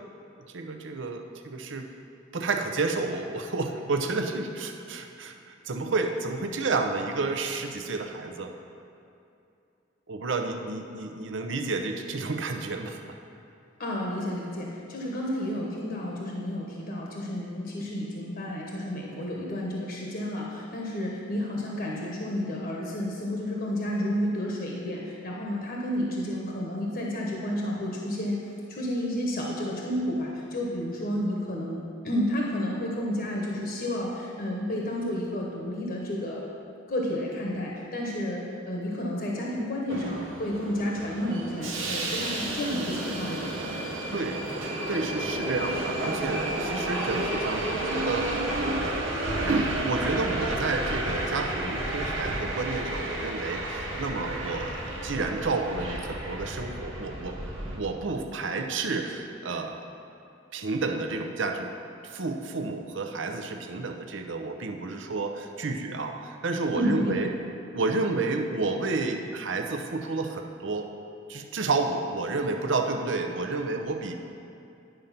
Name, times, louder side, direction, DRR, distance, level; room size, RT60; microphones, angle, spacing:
voice 1, 0.5-1.9 2.3-8.5 10.1-13.0 43.7-44.4 44.9-48.3 49.4-57.3 57.8-59.8 60.5-61.7 62.0-67.3 67.7-70.9 71.3-74.1, right 3 dB, 70° right, 4 dB, 0.7 m, -30 dB
voice 2, 13.8-28.4 28.7-36.4 36.9-43.5 66.7-67.3, left 1 dB, 50° left, -2 dB, 1.1 m, -31 dB
Subway metro underground, 39.9-57.8, right 1 dB, 90° right, 1.4 m, -31 dB
10.0 x 5.3 x 5.8 m, 2.6 s
head